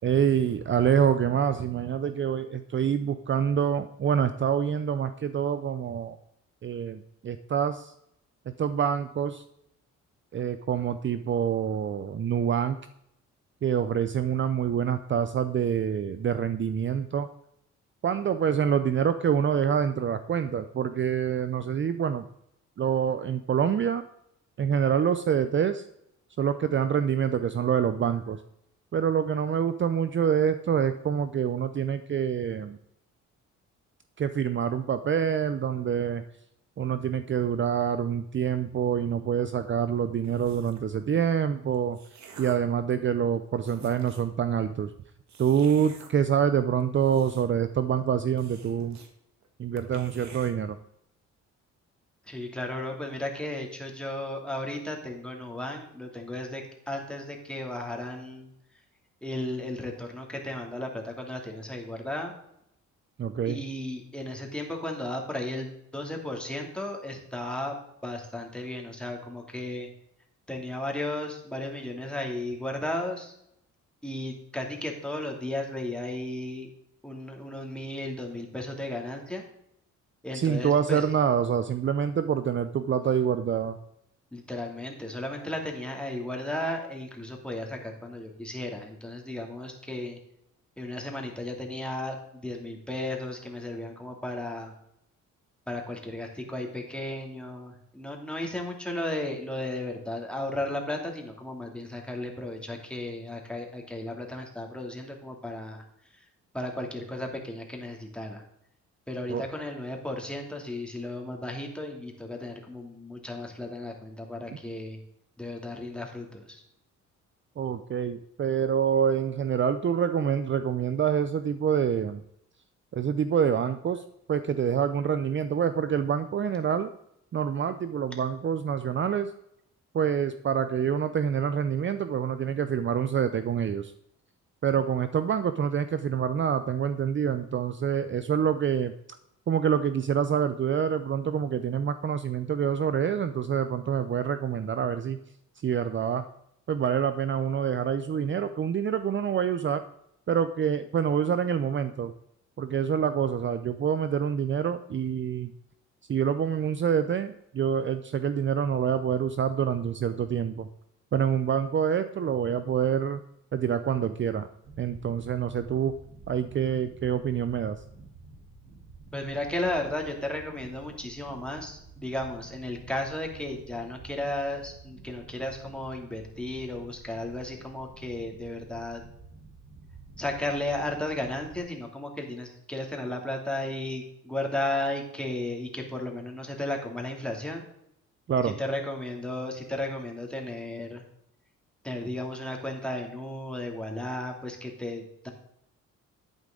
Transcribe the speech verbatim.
Hey, Alejo, ¿qué más? Imagínate que hoy estoy buscando, bueno, he estado viendo más que todo como eh, estas, estos bancos eh, como tipo Nubank que ofrecen unas muy buenas tasas de, de rendimiento cuando pues en los dineros que uno deja dentro de las cuentas, porque no sé si, bueno, lo, en Colombia en general los C D Ts son los que te dan rendimiento, que son los de los bancos. Pero lo que no me gusta mucho de esto es como que uno tiene que, que firmar un papel donde uno tiene que durar un tiempo y no puede sacar los dineros durante ese tiempo y además de que los porcentajes no son tan altos. ¿Tú qué sabes de pronto sobre estos bancos así donde tú inviertes un cierto dinero? Sí, claro, bro. Pues mira que de hecho yo ahorita tengo Nubank, lo tengo desde antes de que bajaran el, el retorno que te manda la plata cuando la tienes ahí guardada. Ok. Y en ese tiempo cuando daba por ahí el doce por ciento estaba bastante bien, o sea, como que tenía varios, varios millones ahí guardados y casi que todos los días veía ahí un- unos mil, dos mil pesos de ganancia. Sin tú Entonces, hacer pues nada, o sea, simplemente por tener tu plata ahí guardada. literalmente, solamente la tenía ahí guardada e incluso podía sacar cuando yo quisiera. Entonces, digamos que en una semanita ya tenía diez mil pesos que me servían como para, para cualquier gastico ahí pequeño. No, no hice mucho lo de, lo de de verdad ahorrar la plata, sino como más bien sacarle provecho a que, a que, a que ahí la plata me estaba produciendo como para, para cualquier cosa pequeña que necesitara. Pero ahorita con el nueve por ciento sí, sí lo veo más bajito y, y toca tener como mucha más plata en la cuenta para que de verdad rinda frutos. Ok, pero en general tú recomen- recomiendas ese tipo de, ese tipo de bancos, pues que te deja algún rendimiento, pues porque el banco general normal, tipo los bancos nacionales, pues para que ellos no te generen rendimiento, pues uno tiene que firmar un C D T con ellos. Pero con estos bancos tú no tienes que firmar nada, tengo entendido. Entonces, eso es lo que, como que lo que quisiera saber. Tú de pronto como que tienes más conocimiento que yo sobre eso, entonces de pronto me puedes recomendar a ver si, si de verdad, pues vale la pena uno dejar ahí su dinero, que un dinero que uno no vaya a usar, pero que, bueno, voy a usar en el momento, porque eso es la cosa. O sea, yo puedo meter un dinero y si yo lo pongo en un C D T, yo eh, sé que el dinero no lo voy a poder usar durante un cierto tiempo. Pero en un banco de estos lo voy a poder retirar cuando quiera. Entonces, no sé tú, ahí qué, qué opinión me das. Pues mira que la verdad yo te recomiendo muchísimo más, digamos, en el caso de que ya no quieras, que no quieras como invertir o buscar algo así como que de verdad sacarle hartas ganancias, sino como que tienes, quieres tener la plata ahí guardada y que, y que por lo menos no se te la coma la inflación. Sí te Claro. recomiendo, sí te recomiendo tener, tener digamos una cuenta de Nu, de Ualá, pues que te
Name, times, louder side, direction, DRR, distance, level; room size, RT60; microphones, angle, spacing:
voice 1, 0.0-6.2 6.6-7.9 8.5-9.4 10.3-12.8 13.6-17.3 18.0-22.3 22.8-24.0 24.6-25.8 26.4-28.4 28.9-32.8 34.2-36.2 36.8-42.0 42.4-44.9 45.4-49.0 49.6-50.8 63.2-63.6 80.3-83.8 109.3-109.4 117.6-122.2 122.9-124.0 124.3-126.9 127.3-129.3 129.9-133.9 134.6-138.9 139.5-145.2 145.6-146.3 146.7-149.8 150.3-152.1 152.6-155.5 156.1-160.7 161.1-163.2 163.5-164.5 164.8-166.0 166.3-167.8 188.3-188.5, right 8 dB, 40° right, 12 dB, 0.6 m, -26 dB
sound 1, 40.2-40.9 41.6-42.7 43.3-43.4 43.6-44.4 45.3-46.1 46.8-47.7 48.0-48.1 48.4-49.1 49.4-49.5 49.8-50.5, right 5 dB, 65° right, 1.8 m, -49 dB
voice 2, 52.3-58.5 59.2-62.3 63.5-65.7 65.9-67.7 68.0-69.9 70.5-73.3 74.0-76.7 77.0-79.4 80.2-81.0 84.3-90.2 90.8-94.7 95.7-105.8 106.1-106.2 106.5-108.4 109.1-115.0 115.4-116.6 169.1-179.0 180.2-187.7 188.4-191.0 191.8-195.3, left 1 dB, 5° left, 1 dB, 2.7 m, -34 dB
sound 2, 164.6-181.6, right 3 dB, 90° right, 3.8 m, -50 dB
11.0 x 9.0 x 3.8 m, 0.77 s
cardioid pair, 90°, 30 cm